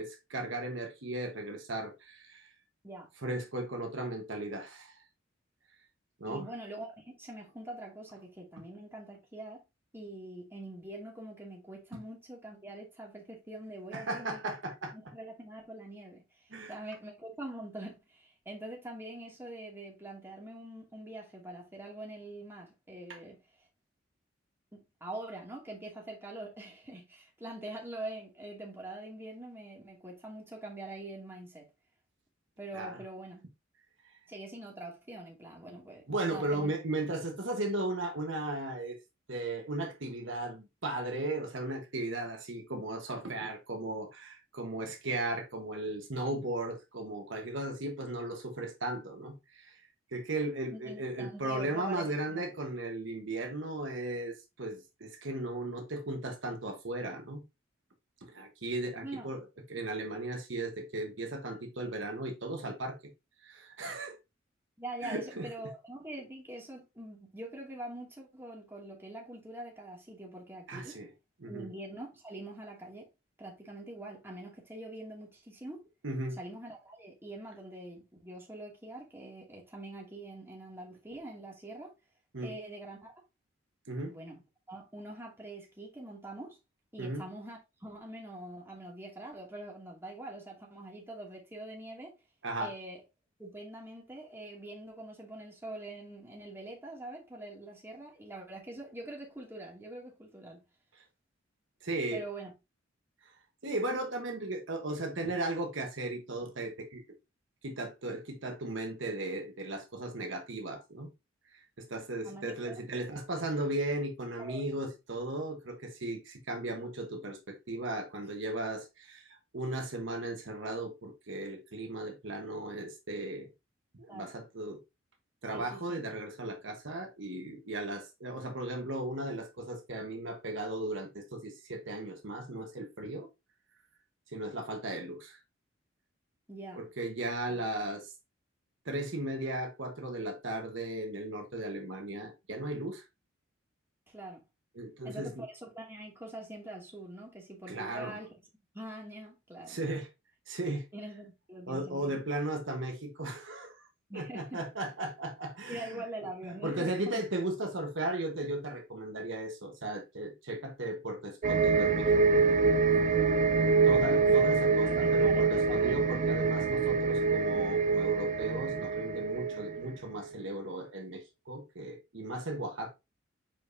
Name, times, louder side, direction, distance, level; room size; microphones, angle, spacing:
voice 1, 0.0-2.5 3.2-4.9 6.2-6.4 13.9-14.9 16.5-16.8 23.1-23.2 32.7-33.0 36.1-39.0 39.3-49.8 50.1-57.4 58.2-59.4 59.7-63.0 63.4-64.2 65.0-65.5 70.7-71.1 71.4-71.7 76.0-76.4 82.3-82.5 83.9-84.1 87.0-87.2 92.4-92.7 101.8-102.2 103.6-107.0 107.6-111.1 111.5-123.5 124.0-124.8 125.4-133.3 134.3-135.4 136.7-138.1 138.8-143.0 144.7-145.3 147.7-148.2 149.7-150.1 150.5-150.9 151.7-153.9 154.1-156.0 156.4-162.5 163.8-172.9, right 2 dB, 65° right, 1.2 m, -36 dB
voice 2, 6.3-9.6 9.9-14.5 14.9-23.4 24.7-31.7 32.6-33.4 34.3-36.0 36.3-36.7 50.7-52.4 59.0-59.3 64.8-71.0 71.5-73.1 73.4-75.8 76.4-81.9 82.4-83.1 84.1-84.4 84.7-86.6 86.9-92.1 92.6-93.0 93.4-100.6 102.1-102.5 112.2-112.8 114.4-114.6 124.1-124.3 125.5-126.0 136.5-136.9 137.5-137.6 144.1-144.4 145.0-148.3 148.7-149.8 150.9-152.2 154.1-154.6 155.7-157.2 164.2-164.3 164.8-166.2, right 1 dB, 10° right, 2.3 m, -44 dB
sound 1, 161.4-169.8 170.2-170.3, right 4 dB, 40° right, 0.5 m, -26 dB
7.3 x 5.1 x 2.7 m
head